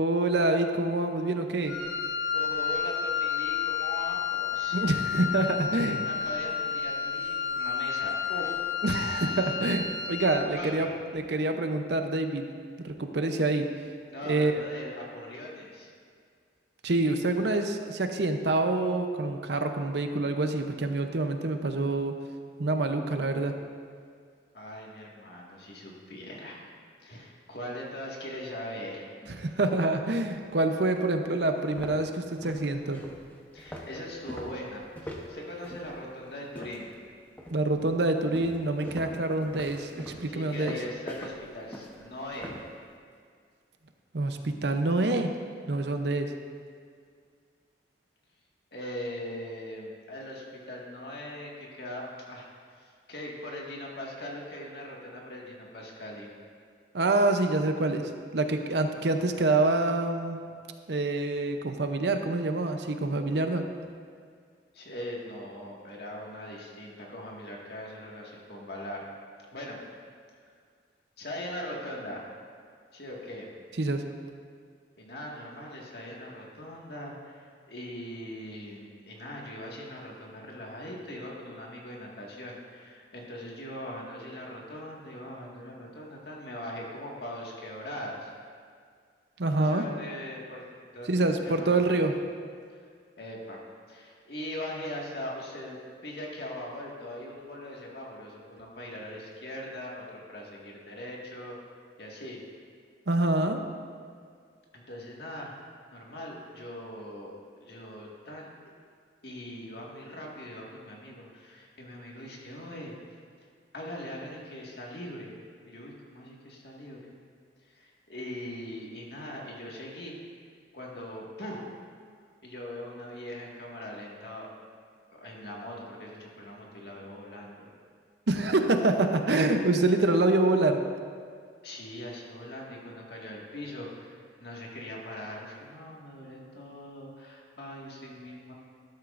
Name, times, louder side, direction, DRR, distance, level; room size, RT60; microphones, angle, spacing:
voice 1, 0.0-1.8 4.7-6.0 8.8-10.9 11.1-12.5 12.8-13.7 14.3-14.6 16.8-22.1 22.6-23.5 29.3-33.0 37.5-40.8 44.1-45.3 45.7-46.3 56.9-60.4 60.9-63.6 73.8-74.1 89.4-89.8 91.1-92.1 103.1-103.6 128.3-130.8, right 2 dB, 65° right, 6 dB, 0.7 m, -26 dB
Wind instrument woodwind instrument, 1.6-10.5, left 8 dB, 85° left, 3.1 m, -31 dB
voice 2, 2.3-4.8 5.7-8.6 9.0-9.5 10.5-11.0 14.1-15.9 24.5-26.7 27.0-29.0 33.5-36.9 40.3-42.5 48.7-52.5 52.8-56.3 64.7-69.1 69.5-69.8 71.2-72.2 72.9-73.5 75.0-88.3 89.6-92.0 92.7-92.9 93.2-93.6 93.9-101.6 102.0-102.4 104.7-105.5 105.9-107.3 107.6-108.5 109.2-112.9 113.7-115.3 115.7-117.1 117.6-120.2 120.7-121.7 122.4-124.5 125.1-127.7 131.6-138.5, left 1 dB, 60° left, -3 dB, 1.9 m, -41 dB
sound 1, 30.4-30.5 31.0-31.1 31.5-37.0 37.4-37.8 38.3-42.7, equal, 10° left, 0.9 m, -43 dB
12.5 x 12.5 x 2.6 m, 2.1 s
head